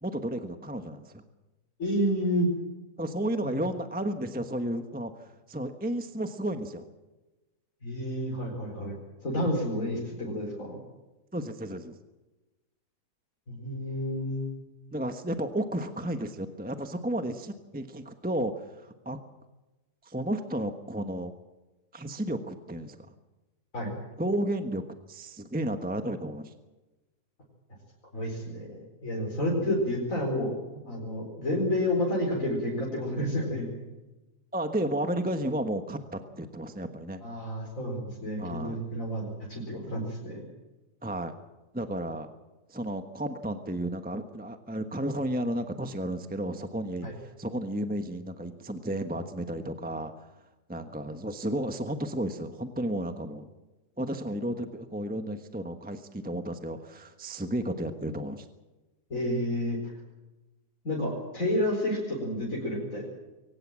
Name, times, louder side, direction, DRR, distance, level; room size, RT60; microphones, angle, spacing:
voice 1, 0.0-1.2 3.0-6.9 11.3-12.0 14.9-19.2 20.0-21.3 21.9-23.0 24.2-24.8 25.1-26.5 29.5-29.6 34.5-37.2 38.4-38.8 41.0-41.3 41.7-42.3 42.7-47.1 47.4-50.3 50.7-53.5 54.0-58.5, right 1 dB, 5° right, 7 dB, 1.1 m, -33 dB
voice 2, 1.8-2.5 3.4-3.5 7.8-8.9 9.2-10.8 13.5-14.5 23.7-24.0 28.1-28.7 29.0-30.5 30.8-33.7 37.2-40.5 47.0-47.1 59.1-59.9 60.8-63.0, equal, 55° left, -3 dB, 5.0 m, -30 dB
23.5 x 18.5 x 7.5 m, 1.1 s
omnidirectional pair, 1.6 m